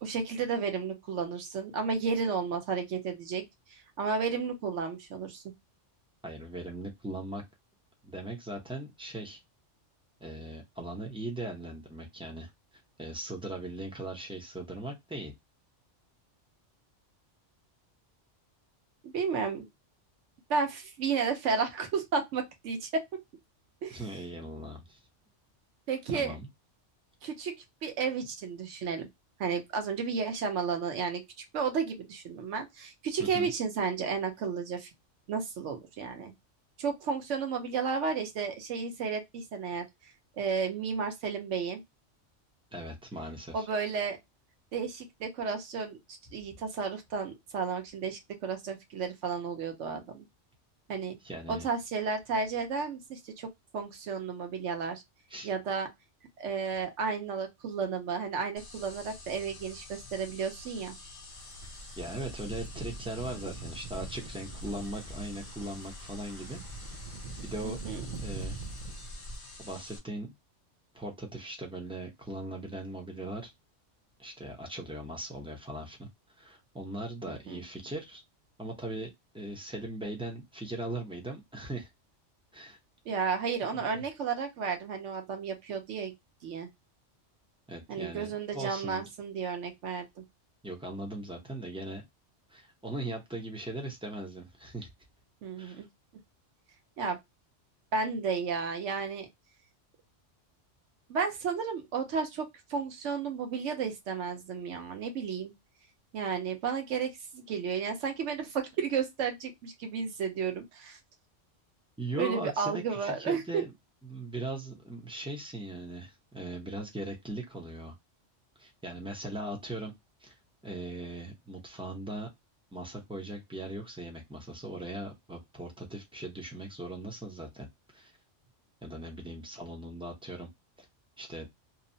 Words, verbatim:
O şekilde de verimli kullanırsın. Ama yerin olmaz hareket edecek. Ama verimli kullanmış olursun. Hayır, verimli kullanmak demek zaten şey e, alanı iyi değerlendirmek yani. E, sığdırabildiğin kadar şey sığdırmak değil. Bilmiyorum. Ben f- yine de ferah kullanmak diyeceğim. Ey Allah. Peki Tamam. küçük bir ev için düşünelim. Hani az önce bir yaşam alanı yani küçük bir oda gibi düşündüm ben. Hı Küçük ev hı. için sence en akıllıca fi- nasıl olur yani? Çok fonksiyonlu mobilyalar var ya işte şeyi seyrettiysen eğer e, Mimar Selim Bey'in Evet, o maalesef. böyle değişik dekorasyon iyi tasarruftan sağlamak için değişik dekorasyon fikirleri falan oluyordu o adam. Hani o Yani tarz şeyler tercih eder misin? İşte çok fonksiyonlu mobilyalar ya da e, aynalı kullanımı. Hani ayna kullanarak da eve geniş gösterebiliyorsun ya. ya evet, öyle trikler var zaten, işte açık renk kullanmak, ayna kullanmak falan gibi. Bir de Hı o hı. e, o bahsettiğin portatif işte böyle kullanılabilen mobilyalar, işte açılıyor, masa oluyor falan filan. Onlar Hı da iyi hı. fikir. Ama tabii e, Selim Bey'den fikir alır mıydım? Ya hayır onu örnek olarak verdim. Hani o adam yapıyor diye diye. Evet Hani yani gözünde olsun, canlansın diye örnek verdim. yok anladım zaten de gene onun yaptığı gibi şeyler istemezdim. Hı hı. Ya ben de ya yani ben sanırım o tarz çok fonksiyonlu mobilya da istemezdim ya ne bileyim. Yani bana gereksiz geliyor. Yani sanki beni fakir gösterecekmiş gibi hissediyorum. Yo, Öyle bir aksine algı var. küçük evde biraz şeysin yani, e, biraz gereklilik oluyor. Yani mesela atıyorum, e, mutfağında masa koyacak bir yer yoksa, yemek masası, oraya portatif bir şey düşünmek zorundasın zaten. Ya da ne bileyim, salonunda atıyorum işte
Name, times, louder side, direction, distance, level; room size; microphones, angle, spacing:
voice 1, 0.0-3.4 3.7-5.4 19.0-19.7 20.5-23.2 23.8-24.0 25.9-26.3 27.2-27.5 27.8-29.1 29.4-31.2 31.5-34.9 35.3-36.3 36.8-41.8 43.5-44.2 44.7-50.3 50.9-51.2 51.5-53.5 53.7-55.0 55.4-55.9 56.4-61.0 67.6-68.0 77.3-77.6 83.1-86.1 86.4-86.7 87.9-90.2 95.4-95.9 97.0-97.2 97.9-99.3 101.1-105.5 106.1-111.0 112.1-113.6, right 5 dB, 75° right, 1.1 m, -33 dB
voice 2, 6.2-7.4 8.0-9.4 10.2-12.5 13.0-15.3 23.9-25.0 26.1-26.5 33.2-33.5 42.7-43.7 51.2-51.7 55.3-55.5 62.0-66.6 67.4-67.8 68.2-68.6 69.6-70.3 70.9-73.5 74.2-76.1 76.4-78.2 78.6-81.9 82.5-82.8 83.7-84.0 87.7-89.1 90.6-92.0 92.5-94.9 95.6-95.8 112.0-113.7 114.0-118.0 118.6-119.9 120.2-120.3 120.6-122.3 122.7-127.7 127.9-128.1 128.8-130.5 131.2-131.5, right 1 dB, 5° right, 0.5 m, -39 dB
sound 1, 58.6-70.0, left 3 dB, 50° left, 0.9 m, -49 dB
sound 2, 61.3-69.4, right 2 dB, 55° right, 0.5 m, -42 dB
2.9 x 2.0 x 2.6 m
omnidirectional pair, 1.3 m